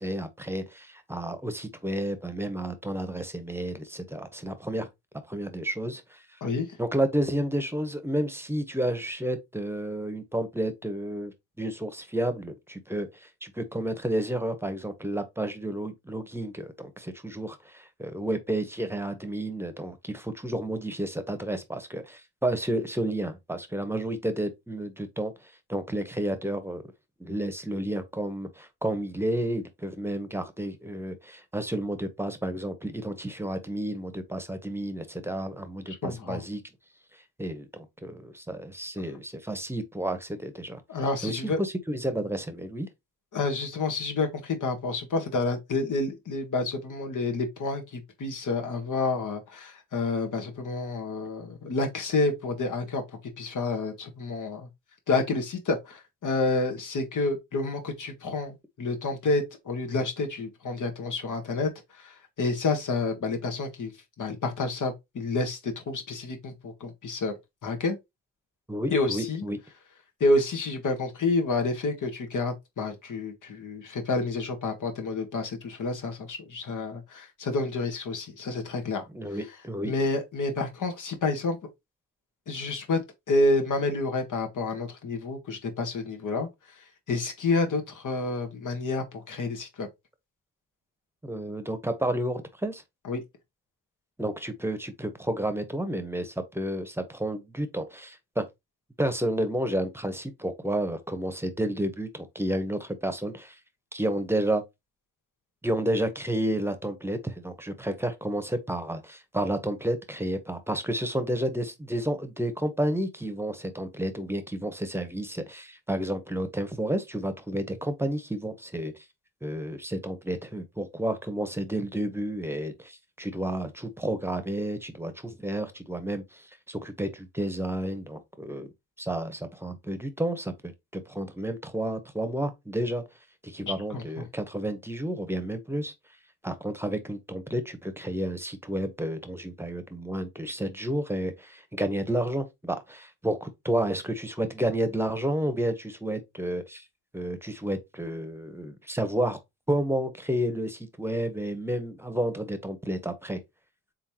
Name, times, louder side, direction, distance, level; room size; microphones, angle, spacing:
voice 1, 0.0-4.9 5.3-6.2 6.8-26.8 27.2-36.6 37.1-40.8 41.2-42.9 68.7-69.6 79.1-79.9 91.2-92.8 94.2-98.4 99.0-103.6 103.9-104.6 105.6-119.0 119.4-128.7 129.0-133.0 133.4-135.9 136.4-146.8 147.1-149.4 149.7-153.4, right 1 dB, 5° right, 1.0 m, -31 dB
voice 2, 6.4-6.8 35.9-36.4 40.9-41.6 43.3-53.0 53.4-54.7 55.1-63.9 64.2-67.3 67.6-68.0 68.9-69.4 70.2-79.1 79.8-81.6 82.5-83.0 83.3-86.5 87.1-89.9 93.0-93.2 133.9-134.2, left 3 dB, 65° left, 1.4 m, -29 dB
3.8 x 3.6 x 2.9 m
supercardioid pair, 55°, 33 cm